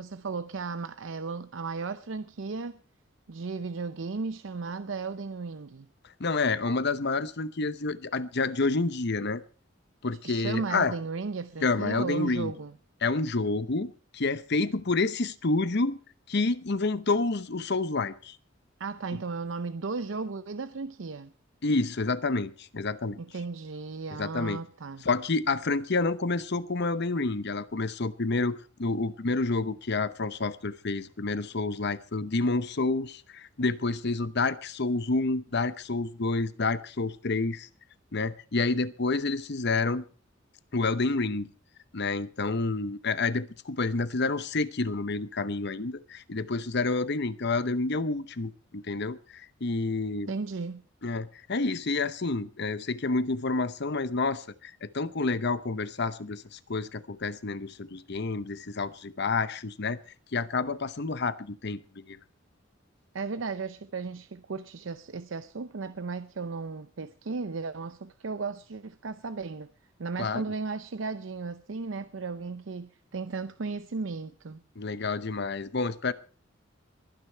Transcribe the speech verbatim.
Você falou que a, a maior franquia de videogame chamada Elden Ring. Não, é, é uma das maiores franquias de, de, de hoje em dia, né? Porque... Chama ah, Elden Ring a franquia? Chama Elden Ring. Jogo? É um jogo que é feito por esse estúdio que inventou os, o Souls-like. Ah, tá. Então é o nome do jogo e da franquia. Isso, exatamente. Exatamente. Entendi. Exatamente. Ah, tá. Só que a franquia não começou como Elden Ring. Ela começou primeiro... O, o primeiro jogo que a From Software fez, o primeiro Souls-like, foi o Demon Souls. Depois fez o Dark Souls um, Dark Souls dois, Dark Souls três, né? E aí depois eles fizeram o Elden Ring, né? Então... É, é, desculpa, eles ainda fizeram o Sekiro no meio do caminho ainda. E depois fizeram o Elden Ring. Então o Elden Ring é o último, entendeu? E... Entendi. É, é isso, e assim, é, eu sei que é muita informação, mas nossa, é tão legal conversar sobre essas coisas que acontecem na indústria dos games, esses altos e baixos, né, que acaba passando rápido o tempo, menina. É verdade, eu acho que pra gente que curte esse assunto, né, por mais que eu não pesquise, é um assunto que eu gosto de ficar sabendo, ainda mais claro. Quando vem mastigadinho assim, né, por alguém que tem tanto conhecimento. Legal demais. Bom, espero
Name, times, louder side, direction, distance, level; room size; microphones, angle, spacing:
voice 1, 0.0-2.8 3.3-5.9 10.2-12.7 18.8-21.3 23.2-25.0 50.3-50.8 63.1-69.7 70.0-74.6, right 4 dB, 75° right, 0.6 m, -35 dB
voice 2, 6.2-9.4 10.0-10.9 11.6-12.5 13.0-16.0 16.3-18.4 21.6-23.2 24.2-24.6 25.0-37.7 38.1-40.0 40.7-41.5 41.9-50.3 51.0-60.0 60.3-62.2 70.2-70.4 74.8-76.1, left 3 dB, 60° left, 0.9 m, -29 dB
22.5 x 10.0 x 4.5 m
head